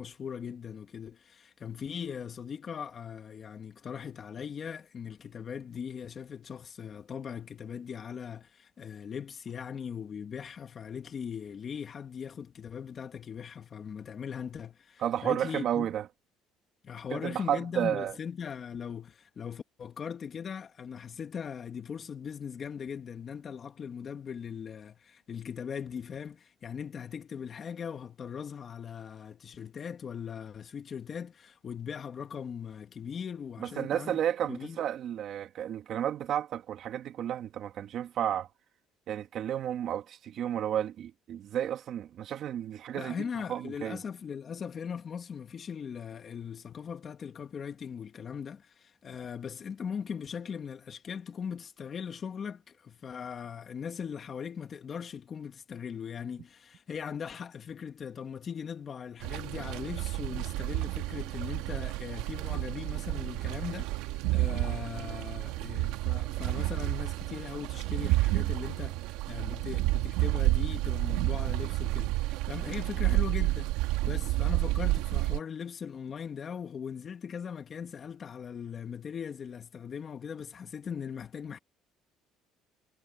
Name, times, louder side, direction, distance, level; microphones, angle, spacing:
voice 1, 0.0-15.9 16.8-34.2 34.5-34.8 42.9-81.6, left 7 dB, 40° left, 2.2 m, -40 dB
voice 2, 15.0-16.1 17.1-18.1 33.6-38.5 39.1-43.2 43.5-44.0, right 10 dB, 55° right, 2.0 m, -32 dB
sound 1, 59.2-75.4, right 18 dB, 85° right, 2.3 m, -30 dB
cardioid pair, 105°, 0 cm